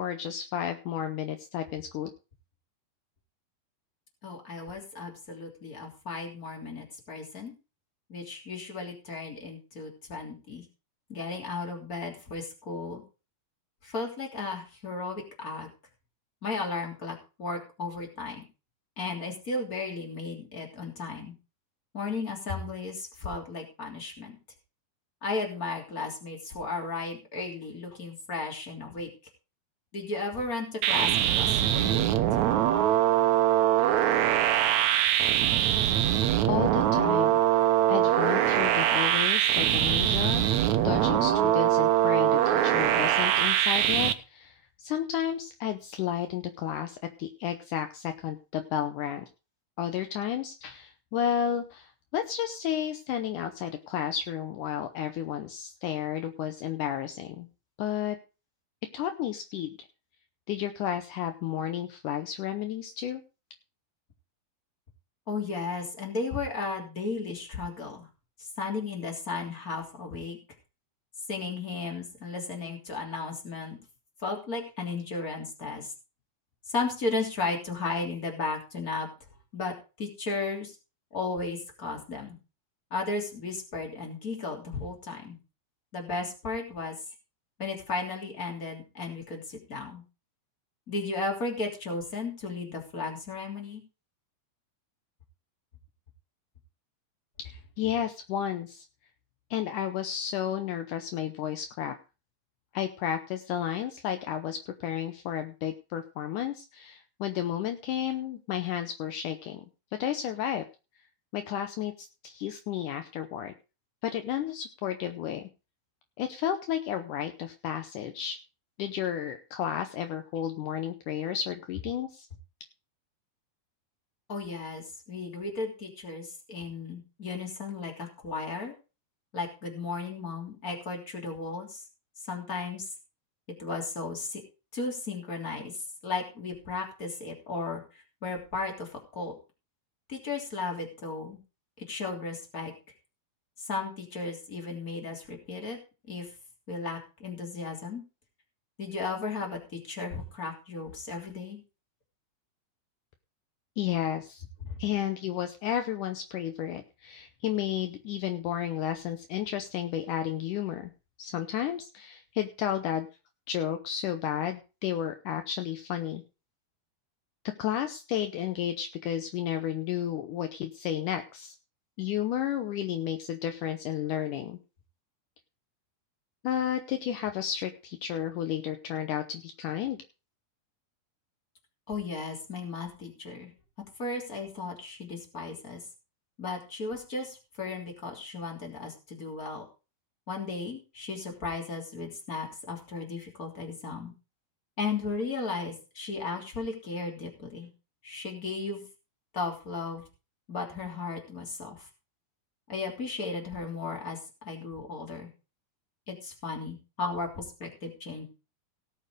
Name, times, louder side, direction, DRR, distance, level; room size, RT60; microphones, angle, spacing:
voice 1, 0.0-2.1 36.5-40.5 40.8-49.3 49.8-57.5 57.8-58.2 58.9-59.9 60.5-63.2 97.5-98.9 99.5-102.0 102.7-109.7 110.0-110.6 111.3-113.5 114.0-115.5 116.2-118.4 118.8-122.3 153.8-154.4 154.8-160.9 161.2-163.1 163.5-166.2 167.6-171.6 172.0-174.6 176.4-180.0, left 10 dB, 75° left, 8 dB, 1.9 m, -32 dB
voice 2, 4.2-7.5 8.1-10.6 11.1-13.0 13.8-15.7 16.4-18.4 19.0-21.3 21.9-24.4 25.2-29.1 29.9-32.1 65.3-68.1 68.6-70.4 71.3-73.8 74.2-75.9 76.7-79.1 79.5-80.7 81.1-82.4 82.9-85.4 85.9-86.9 87.6-90.0 90.9-93.8 124.3-128.7 129.3-131.8 132.3-132.9 133.6-134.4 134.7-135.7 136.0-139.4 140.1-141.4 141.8-142.7 143.6-145.8 146.1-146.3 146.7-148.0 148.8-151.6 154.6-154.8 181.9-183.5 184.0-185.8 186.4-189.6 190.3-194.1 194.8-197.7 198.0-198.8 199.3-200.0 200.5-201.9 202.7-205.3 206.1-208.3, left 3 dB, 25° left, 1 dB, 3.2 m, -35 dB
sound 1, 30.8-44.1, right 11 dB, 80° right, 1.6 m, -23 dB
17.5 x 6.7 x 5.0 m, 0.32 s
omnidirectional pair, 4.5 m